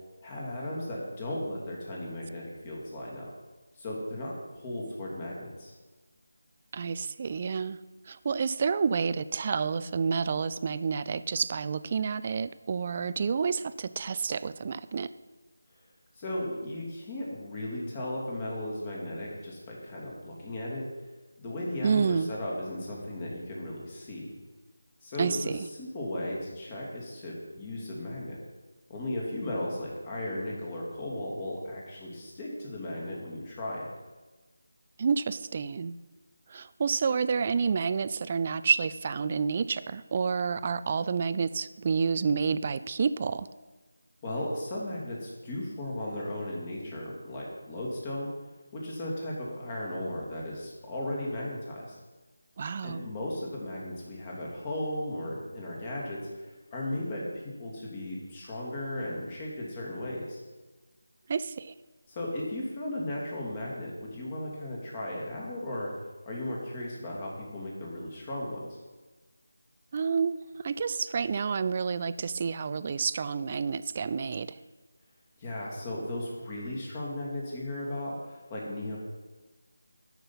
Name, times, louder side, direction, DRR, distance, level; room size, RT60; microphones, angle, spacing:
voice 1, 0.2-3.3 3.8-5.7 16.1-20.8 21.4-24.3 25.0-28.4 28.9-33.9 44.2-48.3 48.7-51.8 52.8-60.4 62.1-65.9 66.3-68.8 75.4-79.0, left 1 dB, 25° left, -3 dB, 2.4 m, -36 dB
voice 2, 6.7-7.8 8.1-15.1 21.8-22.3 25.2-25.7 35.0-35.9 36.5-43.5 52.6-53.0 61.3-61.7 69.9-74.6, right 5 dB, 30° right, 14 dB, 0.3 m, -29 dB
12.5 x 5.8 x 5.6 m, 1.2 s
figure-of-eight pair, 170°, 0 cm